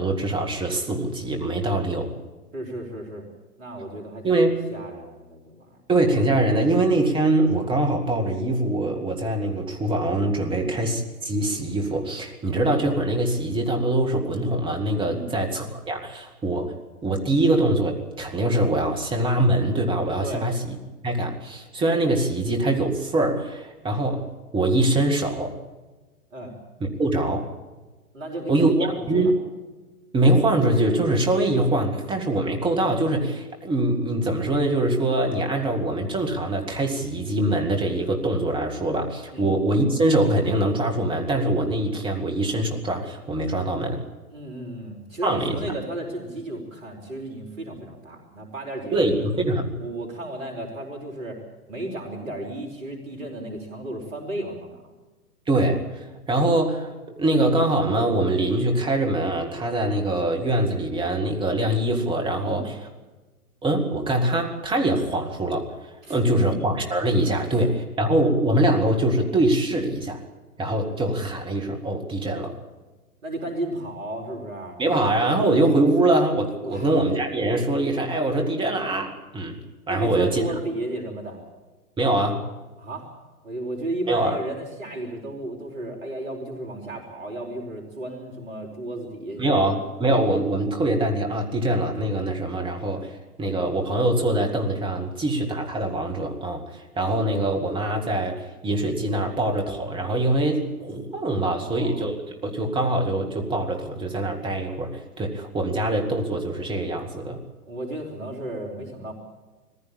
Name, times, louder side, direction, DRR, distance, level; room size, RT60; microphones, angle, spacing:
voice 1, 0.0-2.1 4.2-4.7 5.9-16.7 17.0-20.7 21.0-25.6 27.0-27.5 28.5-28.7 29.1-29.3 30.1-44.0 45.2-45.6 48.9-49.7 55.5-62.8 63.6-65.8 66.1-70.2 70.6-72.6 74.8-79.6 79.9-80.4 82.0-82.5 84.1-84.4 89.4-107.4, right 1 dB, 10° right, 2 dB, 2.3 m, -23 dB
voice 2, 2.5-3.3 3.6-4.3 4.7-5.8 10.5-10.7 15.1-15.3 20.2-20.5 26.3-26.5 28.1-29.3 39.3-39.5 44.3-49.3 49.8-51.4 51.7-54.8 62.4-62.6 66.0-66.2 66.5-66.6 73.2-74.8 76.6-76.9 79.9-81.4 82.8-83.1 83.4-89.9 101.5-102.0 107.6-109.1, right 1 dB, 60° right, 2 dB, 4.9 m, -34 dB
21.0 x 15.5 x 8.8 m, 1.2 s
figure-of-eight pair, 115°, 45 cm